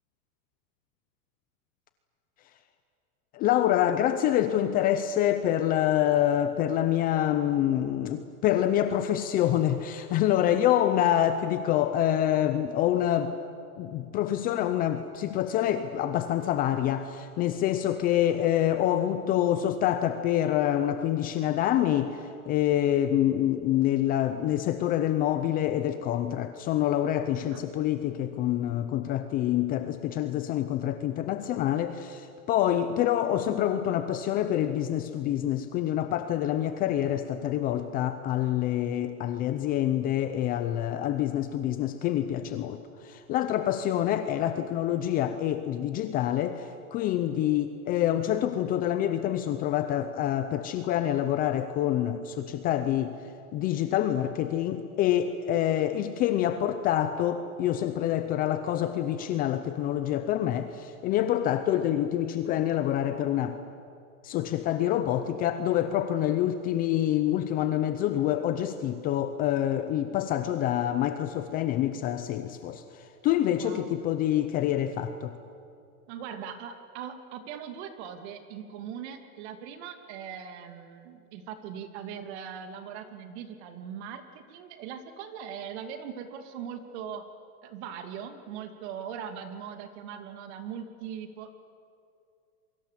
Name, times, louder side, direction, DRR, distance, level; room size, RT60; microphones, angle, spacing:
voice 1, 3.3-13.3 13.8-53.1 53.5-63.6 64.2-75.3, left 11 dB, 20° left, 10 dB, 0.6 m, -26 dB
voice 2, 73.6-74.0 76.1-87.2 87.6-91.7, right 8 dB, 45° right, 7 dB, 2.7 m, -40 dB
28.5 x 24.0 x 7.6 m, 2.5 s
supercardioid pair, 150°, 46 cm